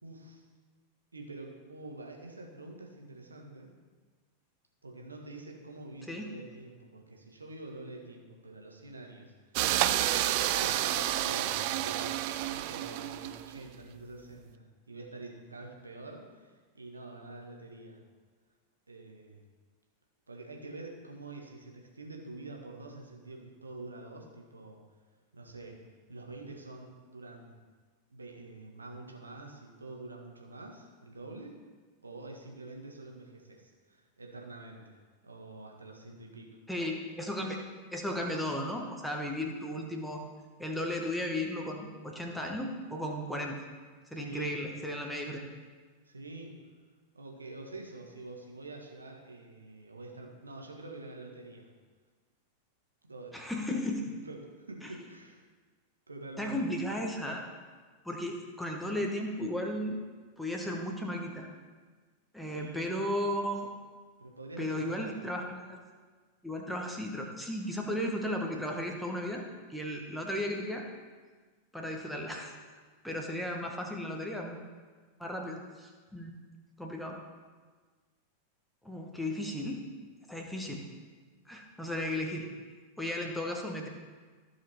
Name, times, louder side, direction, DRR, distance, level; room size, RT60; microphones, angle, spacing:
voice 1, 0.0-0.4 1.1-3.7 4.8-9.6 10.2-18.0 18.9-19.4 20.3-24.8 25.3-25.8 26.1-27.5 28.1-31.5 32.0-35.0 35.2-36.5 44.1-44.6 46.0-46.6 47.1-51.7 53.0-53.4 54.1-55.4 56.1-56.7 62.5-62.8 64.2-65.2, right 2 dB, 80° right, 1 dB, 1.5 m, -46 dB
sound 1, 9.6-13.6, right 13 dB, 45° right, 0.4 m, -30 dB
voice 2, 36.7-37.6 37.9-40.2 40.6-43.6 44.1-45.4 53.3-54.1 54.8-54.9 56.4-57.5 58.0-60.0 60.4-61.5 62.3-63.7 64.6-65.8 66.4-69.4 69.7-70.8 71.7-72.5 73.0-74.6 75.2-76.4 76.8-77.2 78.8-79.9 80.3-80.9 81.5-82.5 83.0-83.9, left 1 dB, ahead, 1 dB, 1.4 m, -35 dB
14.5 x 5.0 x 4.4 m, 1.4 s
figure-of-eight pair, 90°, 0 cm